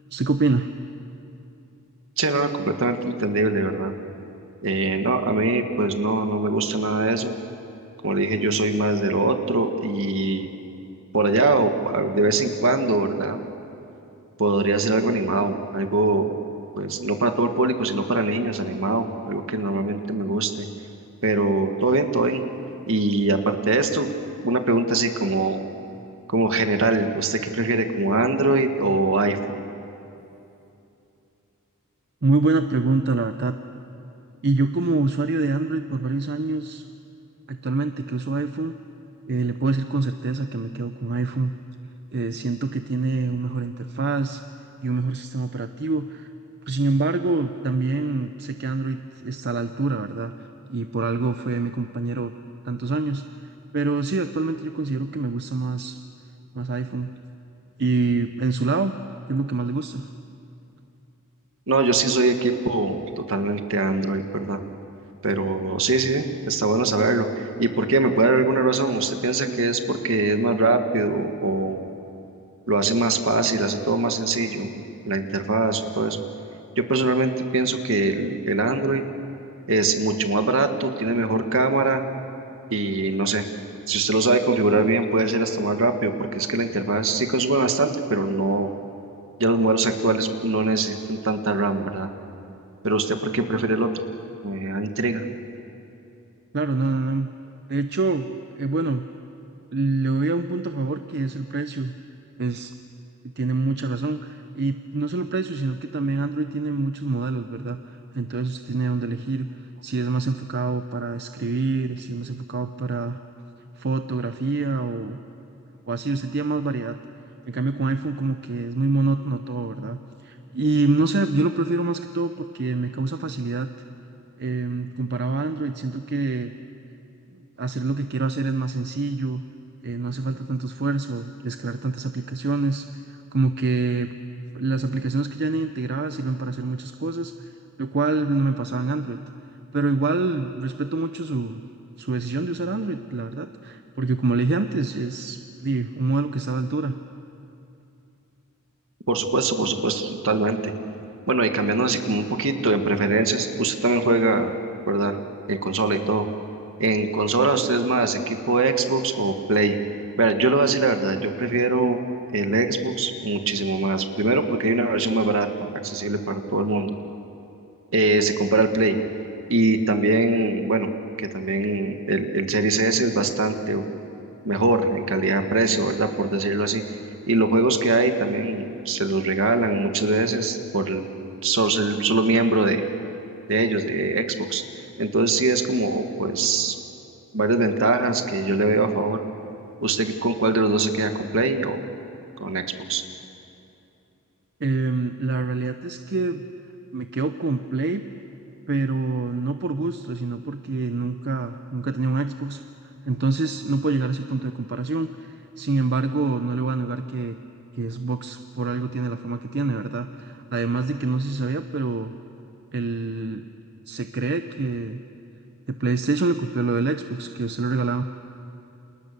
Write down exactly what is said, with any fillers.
¿Usted qué opina? Sí, no, no, completamente entendible, ¿verdad? Eh, no, a mí pues no, no me gusta nada de eso. Como le dije, yo soy más de lo otro y por allá o a- de vez en cuando, ¿verdad? Podría ser algo animado, algo pues no para todo el público, sino para niños, animado, algo que normalmente me guste. Pero todo bien, todo bien. Y aparte de esto, una pregunta así como, como general, ¿usted qué prefiere, como Android o iPhone? Muy buena pregunta, la verdad. Y yo como usuario de Android por varios años, actualmente que uso iPhone, eh, le puedo decir con certeza que me quedo con iPhone. Eh, siento que tiene una mejor interfaz y un mejor sistema operativo. Pero sin embargo, también sé que Android está a la altura, ¿verdad? Y por algo fue mi compañero tantos años. Pero sí, actualmente yo considero que me gusta más, más iPhone. Y en su lado, ¿qué es lo que más le gusta? No, yo sí soy equipo totalmente Android, ¿verdad? Pero sí, sí, está bueno saberlo. ¿Y por qué? ¿Me puede dar alguna razón? ¿Usted piensa que es porque es más rápido o lo hace más fácil, hace todo más sencillo, la interfaz o todo eso? Yo personalmente pienso que el, el Android es mucho más barato, tiene mejor cámara y no sé, si usted lo sabe configurar bien puede ser hasta más rápido porque es que la interfaz sí consume bastante, pero no, ya los modelos actuales no necesitan tanta RAM, ¿verdad? Pero usted, ¿por qué prefiere el otro? Me da intriga. Claro, no, no, no. De hecho, eh, bueno, le doy a un punto a favor que es el precio. Es, tiene mucha razón. Y no solo el precio, sino que también Android tiene muchos modelos, ¿verdad? Entonces usted tiene donde elegir si es más enfocado para escribir, si es más enfocado para fotografía o, o así. Usted tiene más variedad. En cambio, con iPhone como que es muy monótono todo, ¿verdad? Y no sé, yo lo prefiero más que todo porque me causa facilidad. Em, comparado a Android, siento que hacer lo que quiero hacer es más sencillo, eh, no hace falta tanto esfuerzo, descargar tantas aplicaciones, como que las aplicaciones que ya vienen integradas sirven para hacer muchas cosas, lo cual no me pasaba en Android. Pero igual respeto mucho su, su decisión de usar Android, la verdad, porque como le dije antes, es di, un modelo que está a la altura. Por supuesto, por supuesto, totalmente. Bueno, y cambiando así como un poquito en preferencias, usted también juega, ¿verdad? En consola y todo. En consola, ¿usted es más equipo Xbox o Play? Vea, yo le voy a decir la verdad, yo prefiero el Xbox muchísimo más. Primero porque hay una versión más barata, accesible para todo el mundo. Eh, se compara al Play. Y también, bueno, que también el, el Series S es bastante mejor en calidad-precio, ¿verdad? Por decirlo así. Y los juegos que hay también se los regalan muchas veces por el- solo ser solo miembro de, de ellos, de Xbox. Entonces sí es como, pues, varias ventajas que yo le veo a favor. ¿Usted con cuál de los dos se queda, con Play o con Xbox? Em, la realidad es que me quedo con Play, pero no por gusto, sino porque nunca, nunca he tenido un Xbox. Entonces no puedo llegar a ese punto de comparación. Sin embargo, no le voy a negar que, que Xbox por algo tiene la fama que tiene, ¿verdad? Además de que no sé si sabía, pero el, se cree que, que PlayStation le copió lo del Xbox, que se lo regalaban.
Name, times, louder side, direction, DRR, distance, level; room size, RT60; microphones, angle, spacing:
voice 1, 0.1-0.7 32.2-33.6 34.4-36.8 37.5-38.7 39.3-41.5 42.1-44.4 44.8-46.3 46.7-50.3 50.7-52.3 52.6-56.0 56.5-57.1 57.8-58.9 59.3-60.1 96.5-97.3 97.7-99.0 99.7-101.9 102.4-102.7 103.4-109.5 109.8-113.2 113.8-115.2 115.9-117.0 117.5-123.7 124.4-126.5 127.3-129.4 129.8-134.1 134.5-137.5 137.8-139.2 139.7-141.6 142.0-147.0 194.6-196.4 196.9-198.1 198.7-202.6 203.0-207.4 207.7-212.1 212.7-213.4 213.9-215.0 215.7-218.0, right 3 dB, 50° right, 9 dB, 0.7 m, -26 dB
voice 2, 2.2-3.9 4.6-7.3 8.0-10.5 11.1-13.4 14.4-16.4 16.8-20.7 21.2-22.4 22.9-24.1 24.4-25.6 26.3-29.6 61.7-64.6 65.2-71.9 72.7-74.7 75.1-76.2 76.8-79.0 79.7-82.0 82.7-83.4 83.9-88.7 89.4-92.1 92.8-94.0 94.4-95.2 149.1-150.7 151.3-154.5 154.9-155.2 155.5-156.3 156.8-159.8 160.2-162.0 162.3-167.0 167.9-169.0 169.5-170.9 171.2-173.8 174.4-176.8 177.3-181.1 181.4-182.8 183.5-184.6 185.0-186.8 187.3-189.2 189.8-191.8 192.4-192.6 192.9-193.0, right 3 dB, 65° right, 7 dB, 1.8 m, -22 dB
29.5 x 27.5 x 6.8 m, 2.8 s
head